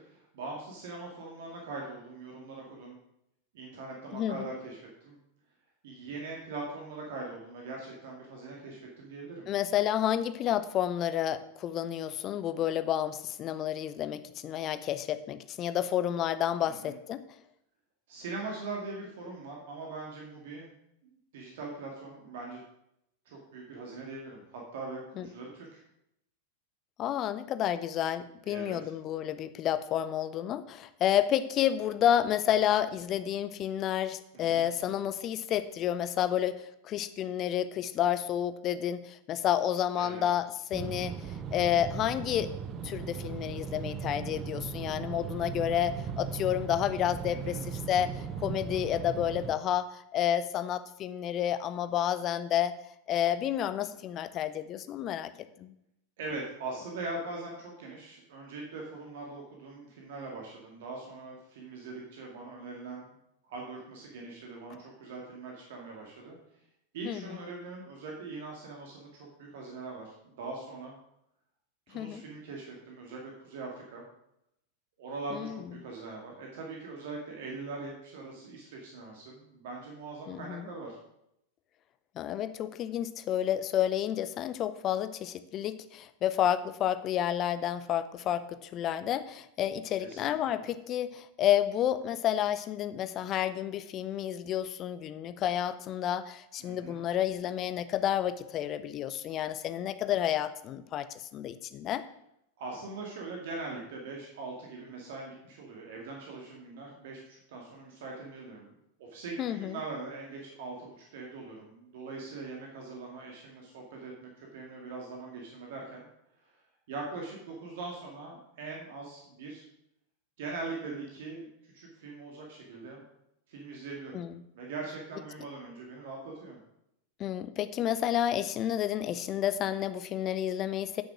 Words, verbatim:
Bağımsız sinema forumlarına kaydoldum, yorumlar okudum, internette Evet. makaleler keşfettim. Yeni platformlara kaydoldum ve gerçekten bir hazine keşfettim diyebilirim. Mesela hangi platformları kullanıyorsun bu, böyle, bağımsız sinemaları izlemek için veya keşfetmek için ya da forumlardan Hı hı. bahsettin? Sinemacılar diye bir forum var ama bence bu bir dijital platform. Bence çok büyük bir hazine diyebilirim. Hatta ve Hı. kurucuları Türk. A! Ne kadar güzel. Evet. Bilmiyordum böyle bir platform olduğunu. Eee, peki burada mesela izlediğin filmler, Hı eee, hı. sana nasıl hissettiriyor? Mesela, böyle, kış günleri, kışlar soğuk dedin. Mesela o zaman Evet. da seni, eee, hangi türde filmleri izlemeyi tercih ediyorsun? Yani moduna göre, atıyorum, daha biraz depresifse komedi ya da, böyle, daha, eee, sanat filmleri ama bazen de, eee, bilmiyorum nasıl filmler tercih ediyorsun, onu merak ettim. Evet, aslında yelpazem çok geniş. Öncelikle forumlarda okuduğum filmlerle başladım. Daha sonra film izledikçe bana önerilen algoritması genişledi. Bana çok güzel filmler çıkarmaya başladı. Hı İlk şunu hı. önerebilirim, özellikle İran sinemasında çok büyük hazineler var. Daha sonra Hı Tunus hı. filmi keşfettim, özellikle Kuzey Afrika. Oralarda çok Hımm. büyük hazineler var. E, tabii ki özellikle elliler yetmişler arası İsveç sineması. Bence muazzam Hı hı. kaynaklar var. Ya, evet, çok ilginç. Söyle söyleyince sen çok fazla çeşitlilik ve farklı farklı yerlerden, farklı farklı türlerde, eee, içerikler var. Kesinlikle. Peki, eee, bu mesela şimdi mesela her gün bir film mi izliyorsun günlük hayatında? Hı Şimdi hı. bunları izlemeye ne kadar vakit ayırabiliyorsun? Yani senin ne kadar hayatının parçasında içinde? Aslında şöyle, genellikle beş altı gibi mesaim bitmiş oluyor. Evden çalıştığım günler beş buçuktan sonra müsait edemiyorum. Ofise Hı gittiğim hı. günlerde de en geç altı buçukta evde oluyorum. Dolayısıyla yemek hazırlama, eşimle sohbet etme, köpeğimle biraz zaman geçirme derken yaklaşık dokuzdan sonra en az bir, genellikle de iki küçük film olacak şekilde film izleyebiliyorum Hıı. ve gerçekten Peki uyumadan önce beni rahatlatıyor. Hımm. Peki mesela eşimle dedin, eşin de seninle bu filmleri izlemeyi se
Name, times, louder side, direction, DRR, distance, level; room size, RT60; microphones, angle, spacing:
voice 1, 0.0-3.0 3.5-5.2 5.8-9.5 12.5-12.6 16.6-16.9 18.1-20.7 21.0-22.6 23.3-25.8 28.5-28.9 34.3-34.7 40.0-40.3 47.3-47.6 56.2-63.1 63.5-66.4 66.9-70.9 71.9-74.1 75.0-81.0 90.0-90.6 96.6-97.0 102.6-108.7 109.0-116.1 116.4-116.5 116.9-119.6 120.4-123.0 123.5-124.2 124.5-126.6, right 3 dB, 55° right, -1 dB, 2.0 m, -42 dB
voice 2, 4.1-4.5 9.5-17.2 25.2-25.3 27.0-42.5 42.8-52.7 53.1-55.3 55.6-55.7 67.0-67.4 71.9-72.2 75.3-75.6 80.3-80.7 82.2-102.0 109.4-109.8 124.1-124.4 127.2-131.0, left 10 dB, 35° left, 12 dB, 0.6 m, -30 dB
sound 1, 40.7-49.5, right 7 dB, 30° right, 0.6 m, -38 dB
9.0 x 6.4 x 6.1 m, 0.79 s
figure-of-eight pair, 90°, 0 cm